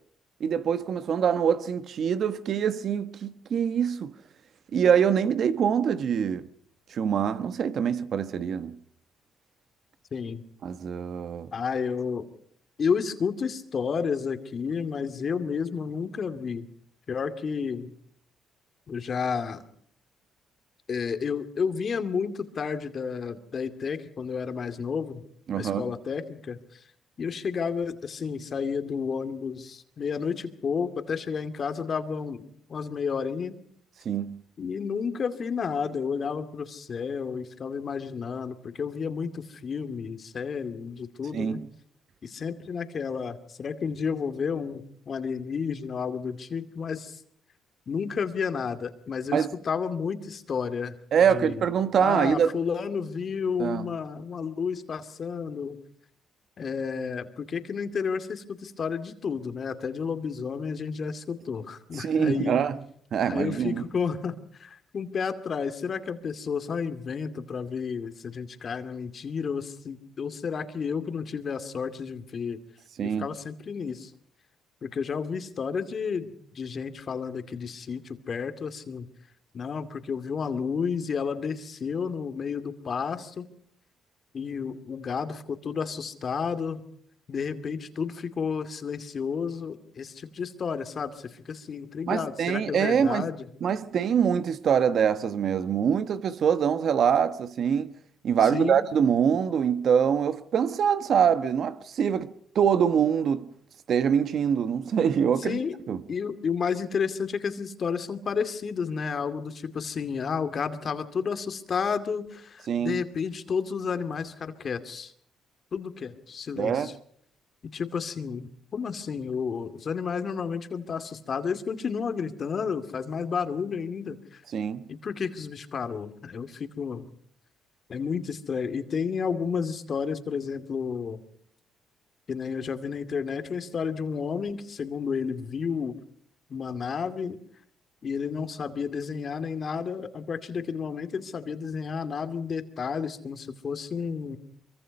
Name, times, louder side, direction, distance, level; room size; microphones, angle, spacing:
voice 1, 0.4-4.1 4.7-6.5 6.9-8.8 10.6-11.5 25.5-25.9 34.0-34.4 41.3-41.7 49.3-49.5 51.1-52.6 53.6-53.8 61.9-62.8 63.1-63.8 73.0-73.3 92.1-93.3 93.6-97.9 98.2-103.5 103.9-105.6 105.9-106.0 112.7-113.0 116.6-116.9 124.5-124.8, right 7 dB, 60° right, 1.2 m, -24 dB
voice 2, 10.1-10.4 11.5-12.3 12.8-16.7 17.1-17.9 18.9-19.7 20.9-25.2 25.6-26.8 27.2-33.6 34.6-41.6 42.2-47.2 47.9-50.9 51.3-51.6 52.0-55.8 56.6-62.6 63.3-72.6 73.0-74.1 74.8-79.1 79.5-83.5 84.3-86.8 87.3-93.5 98.4-98.9 105.2-105.8 106.1-115.1 115.7-116.9 117.6-124.4 124.9-127.1 127.9-131.2 132.3-136.0 136.5-137.4 138.0-144.4, left 6 dB, 50° left, 2.3 m, -31 dB
24.0 x 23.5 x 5.4 m
cardioid pair, 80°, 0 cm